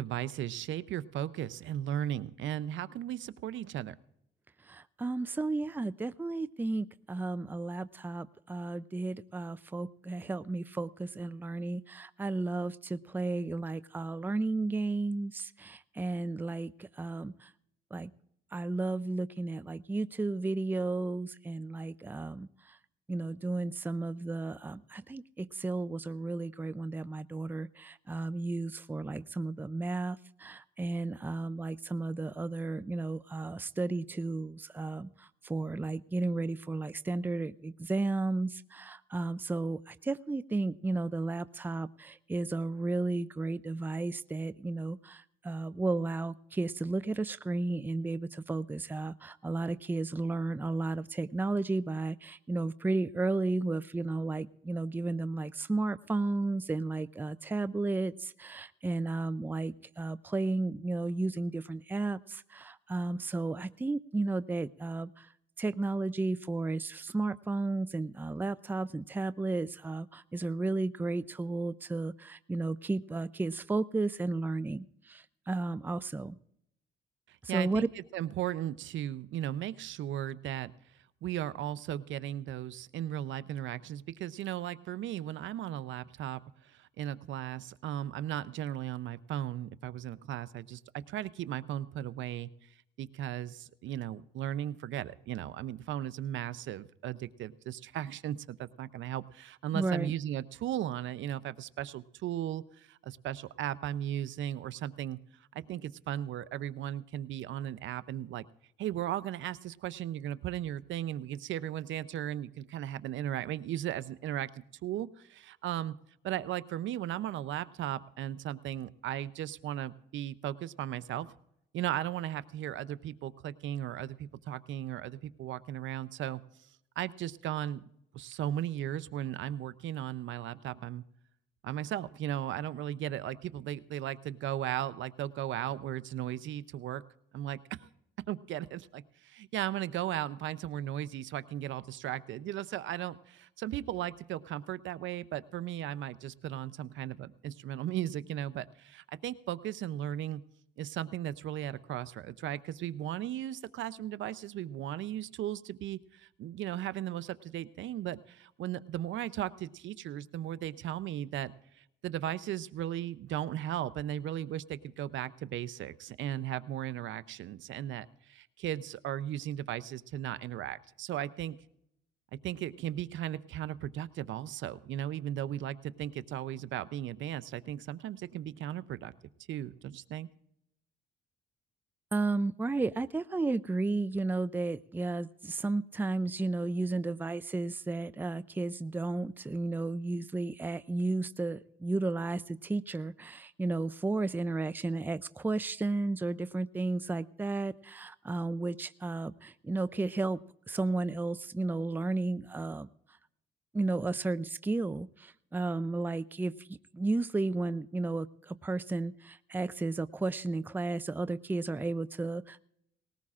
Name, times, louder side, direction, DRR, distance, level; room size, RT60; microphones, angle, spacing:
voice 1, 0.0-3.9 77.3-80.7 81.2-86.4 86.7-92.5 93.0-105.2 105.5-108.5 108.8-114.5 114.8-115.9 116.2-121.3 121.7-126.4 127.0-127.8 128.1-131.0 131.6-137.0 137.3-137.9 138.3-150.4 150.8-161.5 162.0-171.6 172.4-179.1 179.5-180.3, right 12 dB, 75° right, 16 dB, 0.6 m, -36 dB
voice 2, 4.7-17.5 17.9-18.1 18.5-22.8 23.1-65.3 65.6-76.4 77.4-77.9 99.7-100.1 182.1-200.4 200.7-202.9 203.7-212.6, right 3 dB, 10° right, 14 dB, 0.4 m, -33 dB
19.5 x 18.0 x 2.5 m, 0.76 s
cardioid pair, 90°, 20 cm